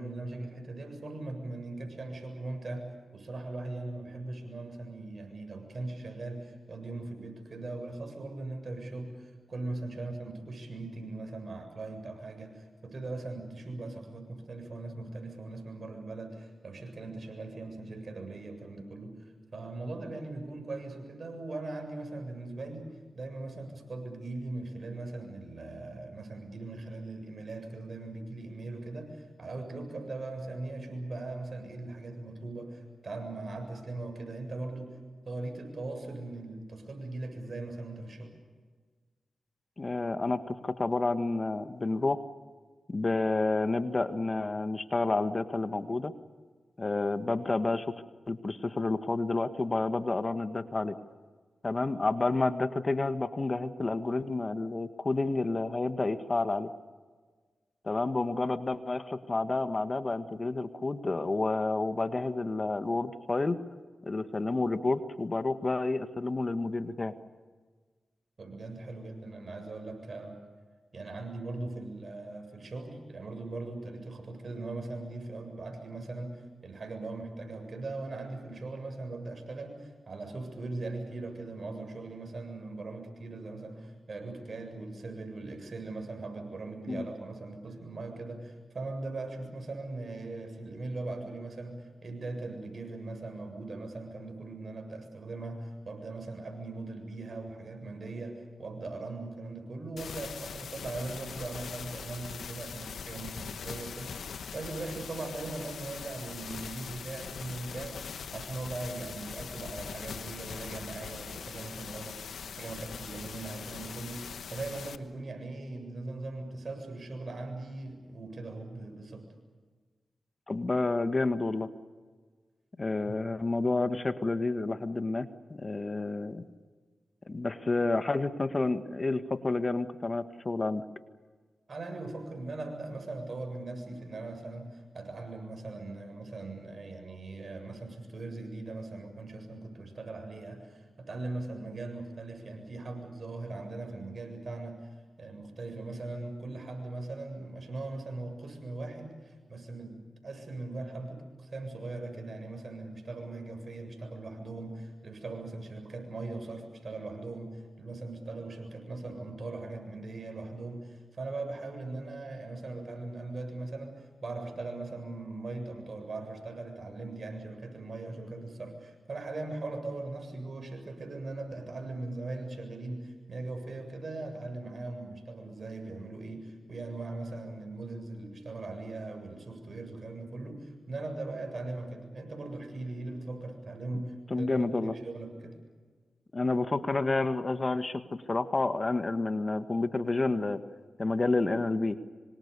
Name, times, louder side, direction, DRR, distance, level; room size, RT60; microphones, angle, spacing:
voice 1, 0.0-2.9 3.1-19.2 19.5-22.9 23.1-35.0 35.3-38.3 68.4-70.4 70.9-119.3 123.1-123.2 131.7-144.8 145.2-185.6, right 2 dB, 60° right, 5 dB, 7.6 m, -40 dB
voice 2, 39.8-42.2 42.9-46.1 46.8-48.0 48.3-51.0 51.6-56.7 57.8-63.6 64.1-67.1 86.9-87.1 120.5-121.7 122.8-126.4 127.3-130.8 184.3-184.9 186.3-190.6 191.0-192.0, left 3 dB, 45° left, 10 dB, 1.7 m, -30 dB
sound 1, 100.0-115.0, left 6 dB, 85° left, 1.2 m, -42 dB
25.5 x 25.5 x 7.0 m, 1.4 s
cardioid pair, 40°, 0 cm